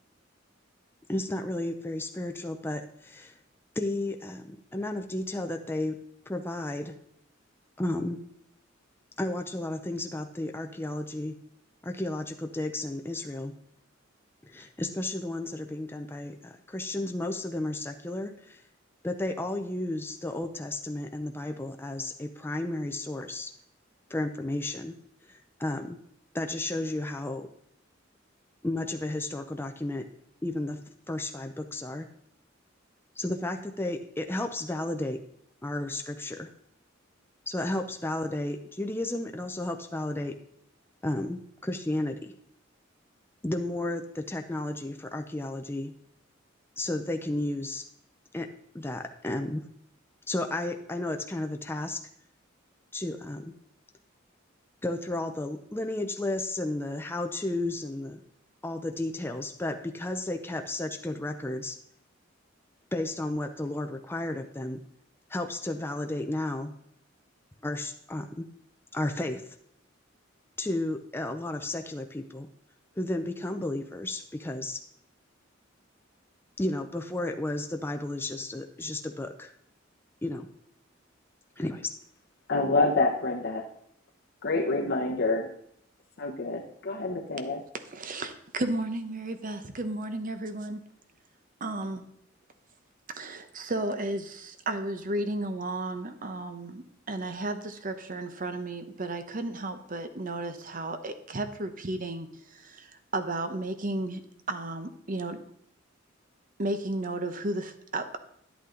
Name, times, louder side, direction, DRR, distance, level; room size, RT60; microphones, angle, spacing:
voice 1, 1.1-3.3 3.8-6.0 6.3-6.9 7.8-8.2 9.2-11.3 11.8-13.5 14.5-18.6 19.0-23.5 24.1-24.9 25.3-26.0 26.3-27.5 28.6-30.0 30.4-30.8 31.1-32.1 33.2-35.2 35.6-36.5 37.5-40.3 41.0-42.3 43.4-45.9 46.8-47.8 48.3-48.5 48.7-49.7 50.3-52.0 52.9-53.5 54.8-58.2 58.6-61.7 62.9-64.8 65.3-66.7 67.6-68.5 68.9-69.4 70.6-72.5 73.0-74.8 76.6-79.5 80.2-80.5 81.6-81.9, left 1 dB, 10° left, 4 dB, 0.6 m, -33 dB
voice 2, 82.5-83.6 84.4-85.5 86.2-87.6, left 3 dB, 55° left, 0 dB, 1.0 m, -27 dB
voice 3, 87.9-90.8 91.6-92.0 93.1-104.2 104.5-105.4 106.6-108.2, right 2 dB, 45° right, 9 dB, 0.9 m, -33 dB
11.0 x 8.2 x 3.8 m, 0.70 s
head